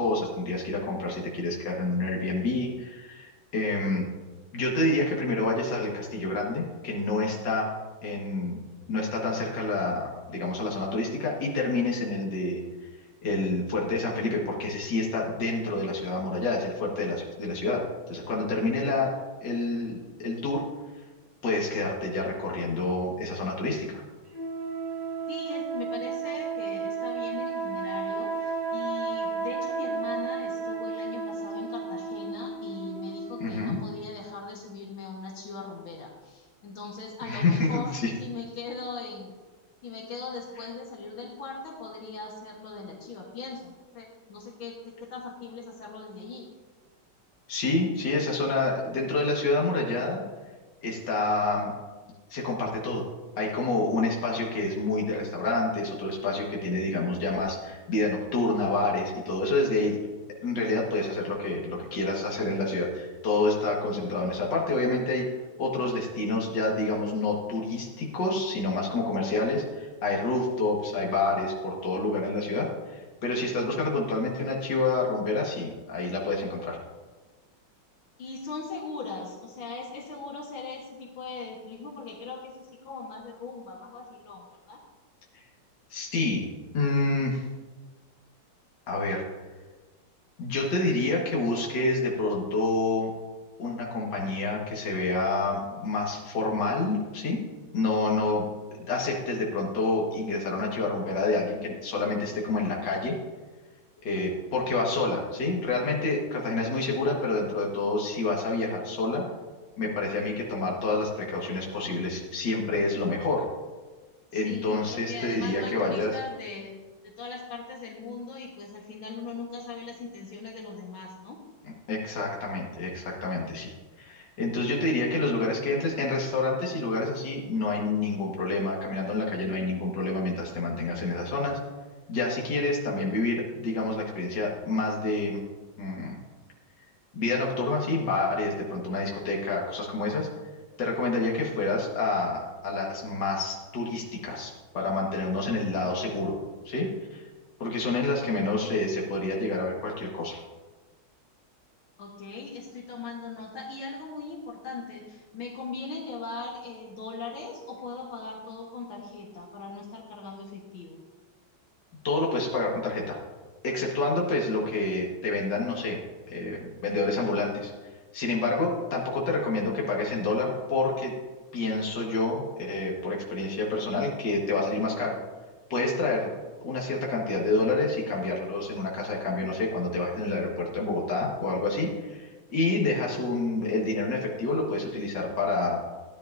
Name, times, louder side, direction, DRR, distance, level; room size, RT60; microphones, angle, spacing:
voice 1, 0.0-4.0 4.5-7.7 8.0-8.6 8.9-12.6 13.2-19.1 19.4-20.6 21.4-24.0 33.4-33.8 37.2-38.2 47.5-50.2 50.8-51.7 52.3-53.0 53.4-60.0 60.4-65.2 65.6-76.8 85.9-86.5 86.7-87.4 88.9-89.3 90.4-93.1 93.6-97.4 97.7-98.5 98.9-103.2 104.0-109.2 109.8-113.5 114.3-116.2 121.9-131.6 132.1-135.4 135.8-136.2 137.1-140.3 140.8-146.4 146.6-147.2 147.6-150.4 162.0-163.2 163.6-166.0 166.3-167.7 168.1-171.1 171.5-175.2 175.7-176.3 176.6-185.8, left 3 dB, 60° left, -2 dB, 2.3 m, -28 dB
sound 1, 24.3-34.0, right 5 dB, 45° right, 2.0 m, -33 dB
voice 2, 25.3-39.3 39.8-46.4 78.2-84.8 114.3-116.7 117.0-121.4 148.2-148.3 148.6-148.7 152.0-161.0, left 4 dB, 80° left, -3 dB, 2.2 m, -39 dB
15.5 x 10.0 x 2.7 m, 1.3 s
omnidirectional pair, 2.3 m